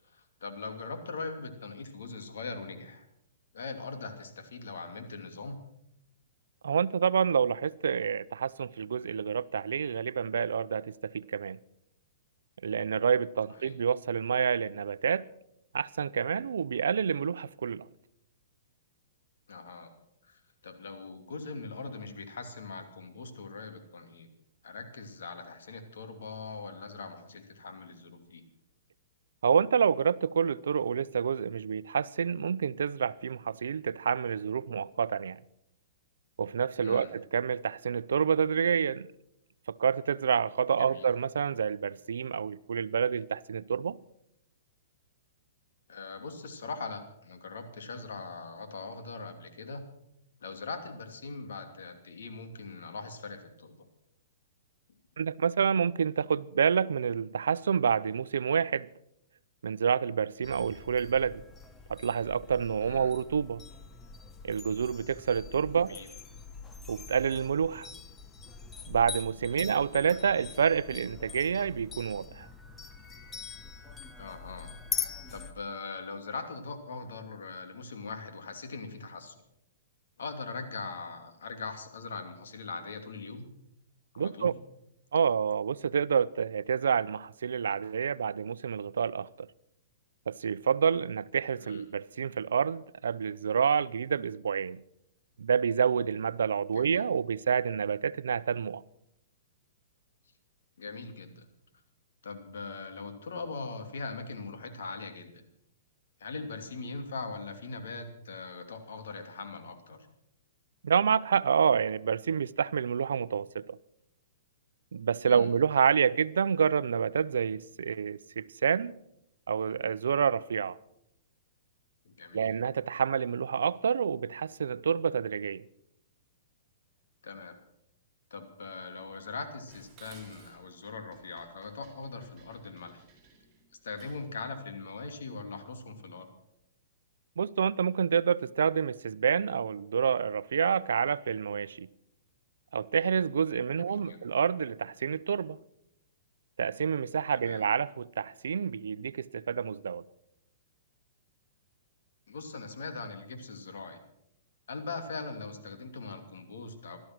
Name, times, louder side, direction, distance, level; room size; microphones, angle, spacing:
voice 1, 0.1-3.1 3.5-5.6 13.6-13.7 19.5-19.9 20.2-24.3 24.6-28.4 36.8-37.1 40.8-41.1 45.9-49.8 50.4-53.9 62.8-63.1 65.7-66.1 69.6-69.7 74.2-74.7 75.3-79.3 80.2-83.5 84.1-84.5 91.6-91.8 96.7-97.0 100.8-101.4 102.2-105.4 106.2-110.1 115.2-115.5 122.0-122.5 127.2-127.6 128.3-133.0 133.8-136.3 143.8-144.2 147.3-147.6 152.3-154.0 154.7-157.0, left 4 dB, 85° left, 2.8 m, -41 dB
voice 2, 6.6-11.6 12.6-15.3 15.7-17.9 29.4-35.4 36.4-39.1 39.7-44.0 55.2-58.9 59.6-61.4 61.9-63.6 64.4-66.0 66.9-67.9 68.9-72.5 84.2-84.5 85.1-89.5 90.3-94.8 95.4-98.8 110.8-113.8 114.9-118.9 119.5-120.8 122.3-125.6 137.4-141.9 142.7-145.6 146.6-150.0, right 7 dB, 90° right, 0.5 m, -28 dB
sound 1, 60.4-75.5, left 5 dB, 10° left, 1.0 m, -43 dB
Dishes pots and pans, 129.7-134.4, right 5 dB, 25° right, 5.6 m, -58 dB
17.0 x 13.0 x 6.1 m
hypercardioid pair, 150°, 0 cm